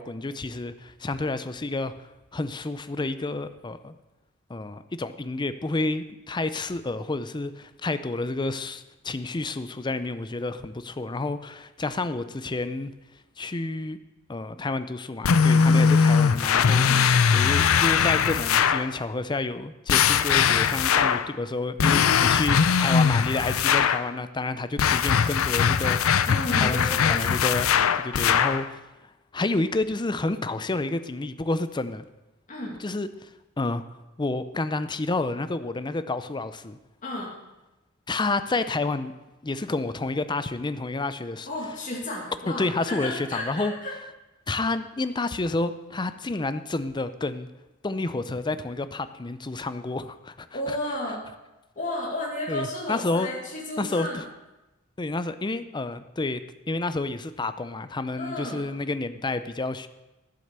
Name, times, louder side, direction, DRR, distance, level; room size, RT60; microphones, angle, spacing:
voice 1, 0.0-3.9 4.5-12.9 13.4-14.0 14.3-16.9 17.3-26.3 26.6-32.1 32.8-33.8 34.2-36.8 38.1-39.1 39.4-41.5 42.5-43.7 44.5-47.5 47.8-50.8 52.5-53.3 53.8-54.2 55.0-56.4 56.7-59.9, left 2 dB, 20° left, 12 dB, 0.5 m, -30 dB
sound 1, 15.2-18.9 19.9-21.3 21.8-24.1 24.8-28.6, left 7 dB, 85° left, 0.5 m, -21 dB
voice 2, 15.6-15.9 16.8-17.1 26.3-27.4 32.5-32.8 37.0-37.3 41.4-43.9 50.5-51.2 51.8-54.2 58.1-58.7, left 1 dB, 40° left, -3 dB, 2.3 m, -33 dB
11.5 x 7.7 x 6.7 m, 1.0 s
head